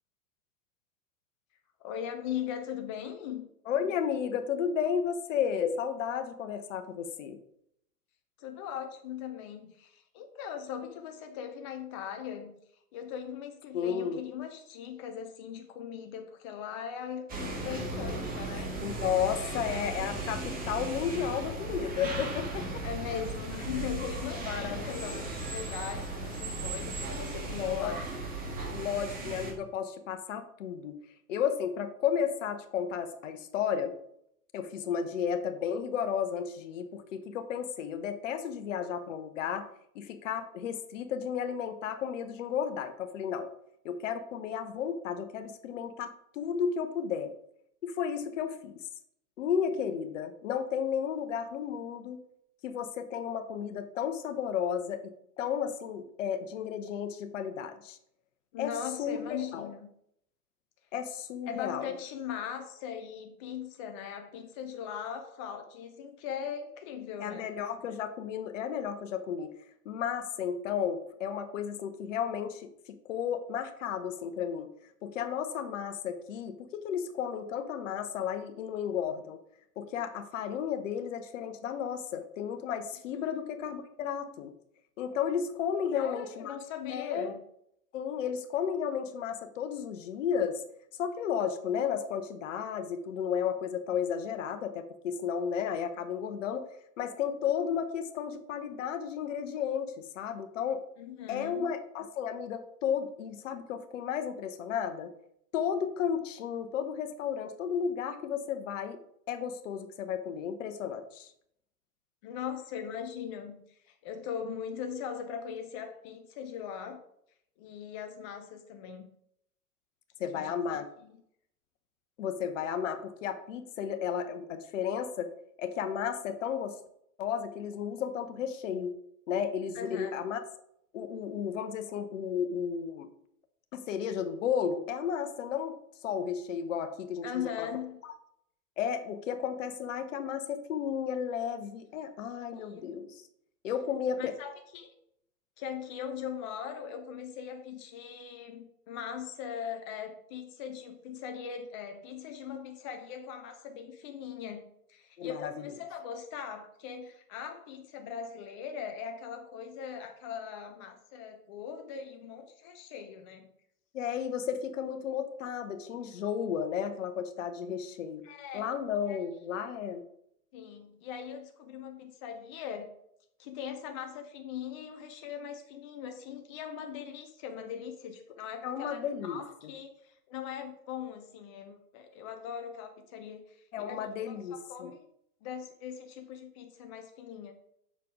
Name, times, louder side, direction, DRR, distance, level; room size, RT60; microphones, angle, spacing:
voice 1, 1.8-3.5 8.4-12.6 12.9-18.8 19.4-19.8 22.8-28.0 58.5-59.9 61.5-67.5 83.1-83.3 85.9-87.4 101.0-101.7 112.2-117.0 117.6-119.1 120.3-121.1 129.7-130.2 137.2-138.0 142.4-143.0 144.2-144.9 145.6-163.5 168.2-168.7 169.1-169.2 170.5-172.9 173.4-183.6 183.9-185.1 185.4-187.5, left 8 dB, 25° left, 6 dB, 0.4 m, -40 dB
voice 2, 3.7-7.4 13.7-14.2 18.8-22.8 24.3-25.3 27.4-27.9 28.4-30.9 31.3-34.0 34.5-39.7 39.9-43.5 43.8-47.3 47.8-48.8 49.4-52.2 52.6-58.0 58.6-58.7 59.0-59.7 60.9-61.9 67.2-69.5 69.8-72.7 73.0-74.7 75.0-79.4 79.8-84.5 85.0-86.5 86.9-87.3 87.9-90.6 91.0-96.7 97.0-100.8 101.3-105.1 105.5-109.0 109.3-111.3 120.2-120.9 122.2-125.3 125.6-126.8 127.2-128.9 129.3-130.4 130.9-133.1 133.7-135.8 136.0-137.7 138.0-138.1 138.8-143.3 143.6-144.3 155.2-155.7 163.9-168.2 168.5-170.0 178.6-179.4 183.7-184.9, left 8 dB, 55° left, 8 dB, 1.0 m, -33 dB
sound 1, 17.3-29.5, right 2 dB, 20° right, 1.7 m, -36 dB
6.1 x 4.7 x 4.8 m, 0.73 s
figure-of-eight pair, 105°, 45 cm